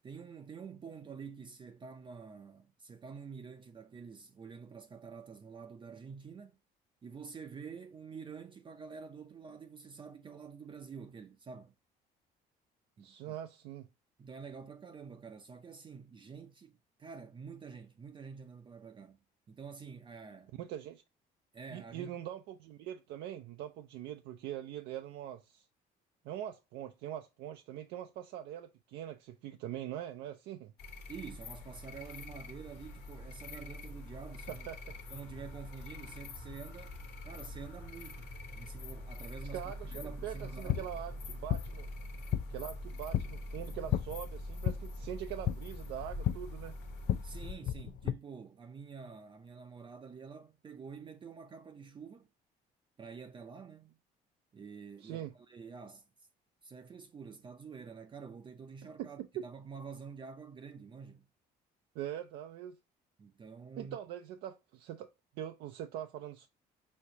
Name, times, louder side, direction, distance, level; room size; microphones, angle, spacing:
voice 1, 0.0-6.6 7.0-11.7 13.0-13.4 14.2-19.2 19.5-20.6 21.5-22.2 31.1-34.7 35.1-37.0 37.2-40.9 47.2-52.3 53.0-54.0 54.5-56.1 56.6-61.3 63.2-64.0, right 5 dB, 30° right, 0.5 m, -48 dB
voice 2, 13.0-13.9 20.6-21.0 21.7-25.6 26.2-30.7 34.5-35.0 39.5-39.9 40.2-41.9 42.5-46.8 55.0-55.3 58.8-59.1 59.4-59.5 61.9-62.8 63.8-65.1 65.4-66.5, right 11 dB, 85° right, 0.5 m, -42 dB
sound 1, 30.8-47.5, left 1 dB, 80° left, 1.2 m, -44 dB
sound 2, 40.4-48.1, left 12 dB, 50° left, 0.4 m, -36 dB
6.3 x 2.8 x 2.7 m
cardioid pair, 110°, 17 cm